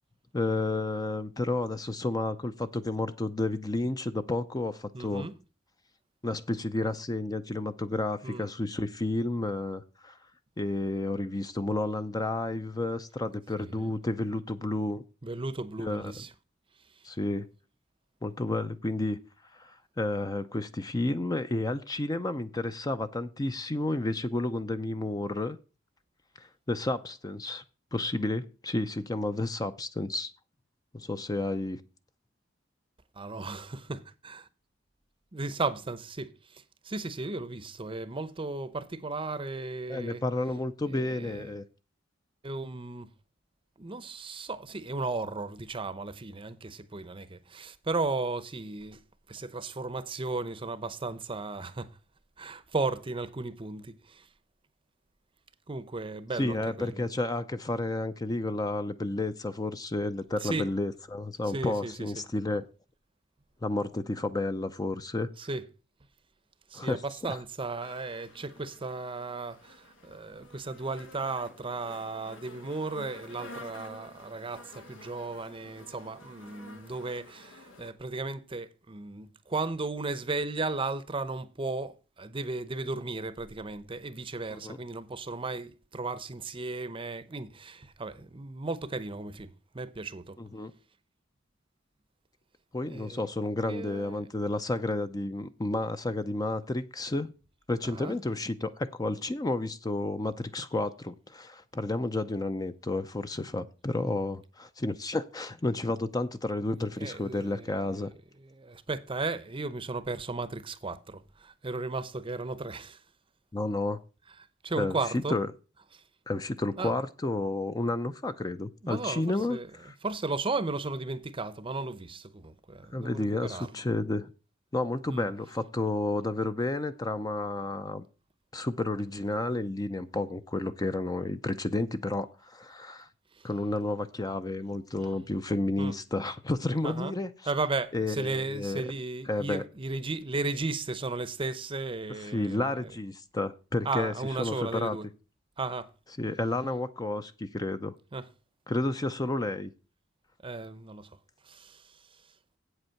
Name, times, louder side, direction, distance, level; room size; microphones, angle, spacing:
voice 1, 0.3-5.3 6.2-10.2 10.6-15.0 15.8-16.1 17.0-17.5 18.2-19.2 19.5-25.6 26.4-27.6 27.9-30.3 30.9-31.8 39.9-41.6 56.3-62.7 63.6-65.3 66.7-67.4 84.5-84.8 90.4-90.7 92.7-97.3 97.7-108.1 113.5-114.0 114.8-115.5 116.3-119.9 122.9-124.3 124.7-128.1 128.5-133.1 133.4-137.3 137.9-138.8 139.3-139.6 142.2-145.0 146.2-147.9 148.7-149.7, left 2 dB, 20° left, 0.5 m, -31 dB
voice 2, 4.9-5.3 8.2-8.5 13.6-13.9 15.2-16.3 33.1-34.5 35.3-40.2 40.9-41.5 42.4-43.1 43.8-49.0 49.3-51.9 52.4-54.3 55.7-57.1 60.4-60.7 61.5-62.1 65.4-65.7 66.7-90.4 92.9-93.3 93.7-94.2 97.9-98.1 107.0-108.1 108.4-113.0 114.6-115.4 116.8-116.9 118.8-119.7 120.0-123.7 125.1-125.3 133.4-133.5 135.8-135.9 136.8-137.1 137.5-142.8 143.8-145.1 145.6-145.9 148.1-148.3 150.4-151.1 151.5-151.8, right 3 dB, 25° right, 0.7 m, -35 dB
sound 1, 67.8-77.9, left 2 dB, 85° left, 2.1 m, -50 dB
8.2 x 8.1 x 5.7 m
head